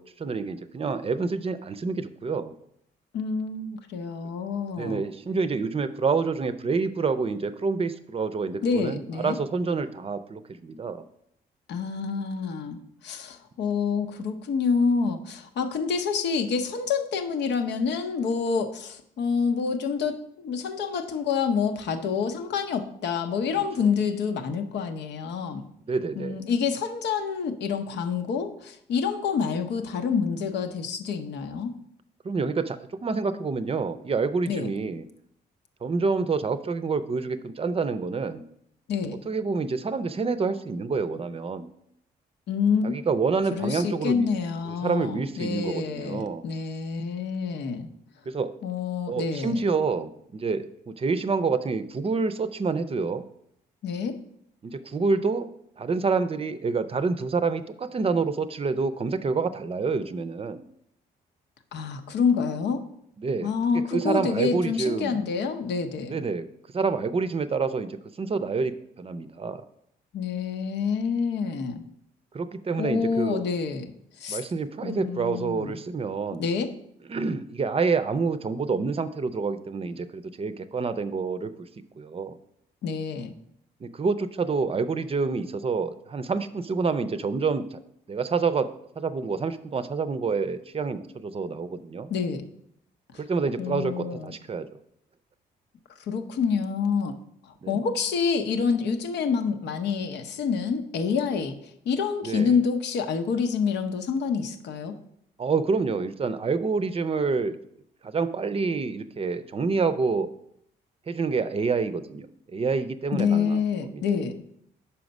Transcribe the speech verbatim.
추천드리는 게 이제 그냥 앱은 쓰지 않쓰는 게 좋고요. 음 네네. 그래요? 심지어 이제 요즘에 브라우저 중에 브레이브라고 인제 크롬 베이스 브라우저가 있는데 네 그거는 알아서 네. 선전을 다 블록해 줍니다. 아. 어 그렇군요. 아 근데 사실 이게 선전 때문이라면은 뭐 어 뭐 좀 더 "선전 같은 거야 뭐 봐도 상관이 없다." 뭐 이런 그렇죠. 분들도 많을 거 아니에요. 음 네네네. 이게 선전 이런 광고 이런 거 말고 다른 문제가 될 수도 있나요? 그럼요. 그러니까 자 쪼끔만 생각해 보면요. 이 네. 알고리즘이 점점 더 자극적인 걸 보여주게끔 짠다는 거는 네. 어떻게 보면 이제 사람들 세뇌도 할 수 있는 거예요 원하면. 자기가 음 원하는 그럴 방향 수 쪽으로 미 그 사람을 밀 있겠네요. 수 있는 네. 거거든요. 네. 그래서 어 어 네. 심지어 인제 뭐 제일 심한 것 같은 게 구글 서치만 해도요. 네. 인제 구글도 다른 사람들이 그러니까 다른 두 사람이 똑같은 단어로 서치를 해도 검색 결과가 달라요 요즘에는. 아 그런가요? 네. 아 그게 그 그거 사람 되게 좀 알고리즘 신기한데요. 네네. 네네. 그 사람 알고리즘에 따라서 이제 그 순서 나열이 변합니다. 네. 그렇기 때문에 인제 오 그 네. 말씀드린 프라이빗 브라우저를 음 쓰면 네. 이게 아예 아무 정보도 없는 상태로 들어가기 때문에 이제 그래도 제일 객관화된 거를 볼 수 있고요. 네. 근데 그것조차도 알고리즘이 있어서 한 삼십 분 쓰고 나면 이제 점점 자 내가 찾아가 찾아본 거 삼십 분 동안 찾아본 거에 취향이 맞춰져서 나오거든요. 네. 그럴 때마다 이제 브라우저를 껐다 오. 다시 켜야죠. 그렇군요. 어 네네. 혹시 이런 요즘에 막 많이 쓰는 에이아이 이런 네. 기능도 혹시 알고리즘이랑도 상관이 있을까요? 어 그럼요. 일단 알고리즘을 가장 빨리 이렇게 정리하고 해 주는 게 에이아이거든요. 에이아이이기 때문에 가능한 네. 겁니다. 네.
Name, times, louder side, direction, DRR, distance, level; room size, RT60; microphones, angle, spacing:
voice 1, 0.0-2.5 4.8-11.0 23.5-23.6 25.8-26.4 32.2-35.1 35.8-38.4 39.3-41.7 42.8-44.3 44.7-46.5 48.3-48.5 49.1-53.2 54.6-55.5 55.8-60.6 63.2-65.2 66.1-66.5 66.7-69.6 72.3-73.4 74.3-76.4 77.1-81.5 82.0-82.4 83.8-87.8 88.1-88.7 89.0-92.1 93.2-94.7 97.6-97.8 102.2-102.6 105.4-107.6 108.0-110.3 111.1-113.6 113.9-114.0, right 4 dB, 30° right, 12 dB, 0.5 m, -27 dB
voice 2, 3.1-5.0 8.6-9.3 11.7-25.6 26.2-31.8 34.5-34.7 38.9-39.2 42.5-42.9 43.5-47.9 48.6-49.6 53.8-54.2 61.7-62.8 63.4-66.2 70.1-71.8 72.8-73.9 74.2-74.4 74.8-75.8 76.4-76.7 82.8-83.4 92.1-92.5 93.6-94.4 96.1-97.1 97.5-105.0 113.1-114.4, left 5 dB, 75° left, 7 dB, 0.8 m, -27 dB
5.7 x 4.9 x 5.2 m, 0.73 s
supercardioid pair, 70°, 18 cm